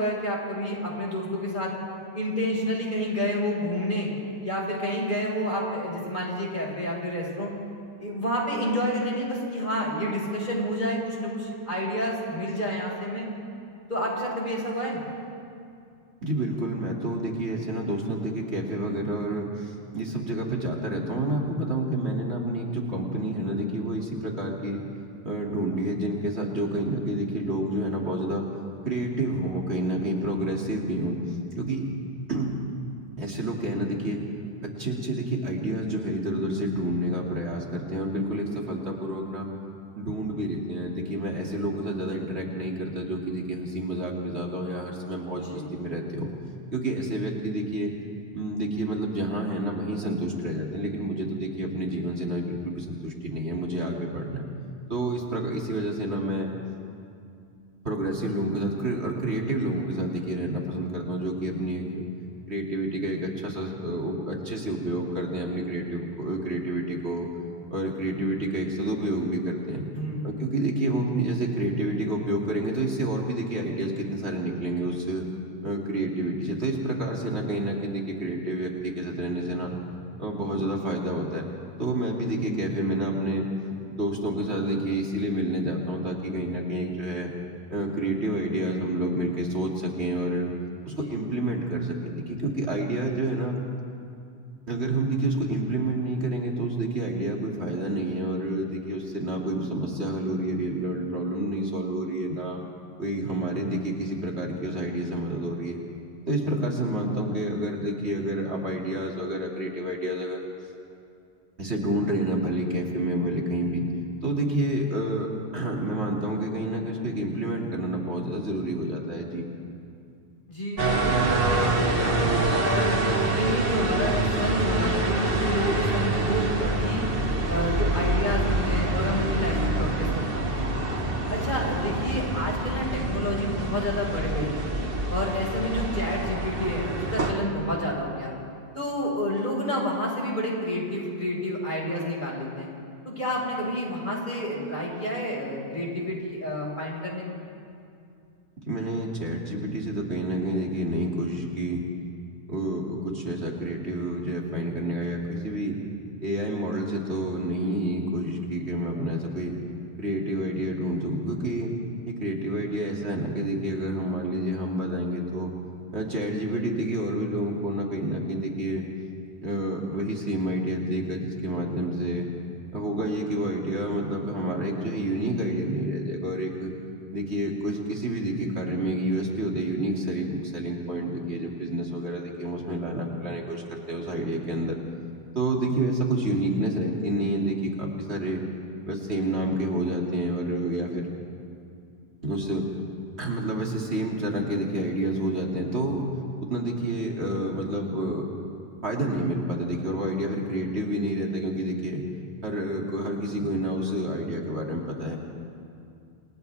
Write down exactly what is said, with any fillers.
कि आप कभी अपने दोस्तों के साथ इंटेंशनली कहीं गए हो घूमने या फिर कहीं गए हो आप जैसे मान लीजिए कैफे या फिर रेस्टोरेंट वहाँ पे एंजॉय करने नहीं बस कि हाँ ये डिस्कशन हो जाए कुछ ना कुछ आइडियाज मिल जाए यहाँ से में तो आपके साथ कभी ऐसा हुआ है? जी बिल्कुल, मैं तो देखिए ऐसे ना दोस्तों से देखिए कैफ़े वगैरह और ये सब जगह पे जाता रहता हूँ। मैं आपको बताऊँ कि मैंने ना अपनी एक जो कंपनी है ना देखिए वो इसी प्रकार की अ, ढूँढी है जिनके साथ जो कहीं न कहीं देखिए लोग जो है ना बहुत ज़्यादा क्रिएटिव हों, कहीं न कहीं प्रोग्रेसिव भी हों। क्योंकि ऐसे लोग क्या है ना देखिए अच्छे-अच्छे देखिए आइडियाज़ जो है इधर-उधर से ढूँढने का प्रयास करते हैं और बिल्कुल एक सफलतापूर्वक ना ढूँढ भी लेते हैं। देखिए मैं ऐसे लोगों के साथ ज़्यादा इंटरैक्ट नहीं करता जो कि देखिए हँसी-मज़ाक में ज़्यादा हो या हर समय मौज-मस्ती में रहते हो। क्योंकि ऐसे व्यक्ति देखिए उम, देखिए मतलब जहाँ है ना वहीं संतुष्ट रह जाते हैं। लेकिन मुझे तो देखिए अपने जीवन से ना बिल्कुल भी संतुष्टि नहीं है, मुझे आगे बढ़ना है। तो इस प्रकार इसी वजह से ना मैं प्रोग्रेसिव लोगों के साथ क्रि और क्रिएटिव लोगों के साथ देखिए रहना पसंद करता हूँ जो कि अपनी एक क्रिएटिविटी का एक अच्छा सा अ, अच्छे से उपयोग करते हैं अपनी क्रिएटिव को क्रिएटिविटी को और क्रिएटिविटी का एक सदुपयोग भी करते हैं। अ, क्योंकि देखिए वो अपनी जैसे क्रिएटिविटी का उपयोग करेंगे तो इससे और भी देखिए आइडियाज़ कितने सारे निकलेंगे उस अ, क्रिएटिविटी से। तो इस प्रकार से ना कहीं न कहीं देखिए क्रिएटिव व्यक्ति के साथ रहने से ना अ, बहुत ज़्यादा फ़ायदा होता है। तो मैं भी देखिए कैफ़े में ना अपने दोस्तों के साथ देखिए इसीलिए मिलने जाता हूँ ताकि कहीं न कहीं जो है अ, क्रिएटिव आइडियाज़ हम लोग मिलके सोच सकें और उसको इम्प्लीमेंट कर सकें। देखिए क्योंकि आइडिया जो है ना अगर हम देखिए उसको इम्प्लीमेंट नहीं करेंगे तो उस देखिए आइडिया का कोई फ़ायदा नहीं है और देखिए उससे ना कोई समस्या हल हो रही है, रियल वर्ल्ड प्रॉब्लम नहीं सॉल्व हो रही है, ना कोई हमारे देखिए किसी प्रकार की उस आइडिया से मदद हो रही है। तो इस प्रकार से मानता हूँ कि अगर देखिए अगर आप आइडियाज़ वगैरह क्रिएटिव आइडियाज़ अगर ऐसे ढूँढ रहे हैं ना भले कैफ़े में भले कहीं भी, तो देखिए अ, मैं मानता हूँ कि कहीं न कहीं उसको एक इम्प्लीमेंट करना ना बहुत ज़्यादा ज़रूरी हो जाता है। जी। जी, देखिए जो हमारा सच होना चाहिए कि जो हम बोल करके अ, जो आइडियाज़ होते हैं और हम अपनी लाइफ में प्रोग्रेस कर पाते हैं। अच्छा देखिए आजकल ना टेक्नोलॉजी बहुत ज़्यादा बढ़ गई है और ऐसे में जो चैट जीपीटी है उसका चलन बहुत ज़्यादा हो गया। तो अ, लोग ना वहाँ से भी बड़े क्रिएटिव क्रिएटिव आइडियाज़ निकाल लेते हैं। तो क्या आपने कभी वहाँ से ट्राई किया है क्रिएटिविटी अ, फाइंड करने की? मैंने चैट जीपीटी से तो कहीं न कहीं देखिए नई कोशिश की अ, कुछ ऐसा क्रिएटिव जो है फाइंड करने का या किसी भी एआई मॉडल से तो नहीं कोशिश की कि मैं अपना ऐसा कोई क्रिएटिव आइडिया ढूँढ सकूँ। क्योंकि ये क्रिएटिव आइडिया ऐसा है ना कि देखिए अगर हम मान लीजिए हम बताएँगे तो अ, चैट जीपीटी देखिए और भी लोगों को ना कहीं न कहीं देखिए अ, वही सेम आइडिया देगा जिसके माध्यम से होगा ये कि वो आइडिया मतलब हमारा एक जो है यूनिक आइडिया नहीं रह जाएगा और एक देखिए कुछ किसी भी देखिए कार्य में एक यूएसपी होता है, यूनिक सेलिंग सेलिंग पॉइंट देखिए जब बिज़नेस वगैरह देखिए हम उसमें लाना लाने की कोशिश करते हैं उस आइडिया के अंदर। तो देखिए ऐसा कुछ यूनिकनेस रहती नहीं है, देखिए काफ़ी सारे बस सेम नाम के हो जाते हैं और या फिर उस मतलब ऐसे सेम तरह के देखिए आइडियाज़ हो जाते हैं। तो उतना देखिए अ, मतलब फ़ायदा नहीं मिल पाता देखिए और वो आइडिया फिर क्रिएटिव भी नहीं रहता क्योंकि देखिए हर को हर किसी को ही ना उस आइडिया के बारे में पता है।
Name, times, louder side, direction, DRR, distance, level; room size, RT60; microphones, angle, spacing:
voice 1, 0.0-1.7 2.1-4.1 4.4-7.5 8.0-13.3 13.9-15.0 45.3-45.6 69.9-70.3 90.9-91.2 120.5-123.0 123.4-127.0 127.5-130.7 131.3-134.7 135.1-138.3 138.7-142.7 143.0-147.4 181.8-181.9, equal, 45° left, -3 dB, 5.8 m, -29 dB
voice 2, 16.2-24.8 25.2-28.4 28.8-31.8 32.3-32.5 33.2-34.2 34.6-39.5 39.9-46.3 46.7-47.9 48.3-54.5 54.9-56.5 57.8-62.1 62.5-67.3 67.7-69.9 70.2-75.2 75.6-79.8 80.2-81.5 81.8-83.5 83.9-87.3 87.7-90.5 90.9-93.6 94.7-102.6 103.0-105.8 106.3-110.5 111.6-113.9 114.2-119.5 148.6-151.8 152.5-155.8 156.2-159.5 160.0-161.7 162.1-165.5 165.9-168.8 169.4-172.3 172.7-176.7 177.1-184.8 185.3-188.4 188.9-191.1 192.2-192.7 193.2-196.1 196.5-198.3 198.8-202.0 202.4-205.2, right 1 dB, 75° right, -2 dB, 3.1 m, -29 dB
sound 1, 120.8-137.3, right 2 dB, 60° right, 2.0 m, -26 dB
29.5 x 27.5 x 3.6 m, 2.4 s
omnidirectional pair, 1.1 m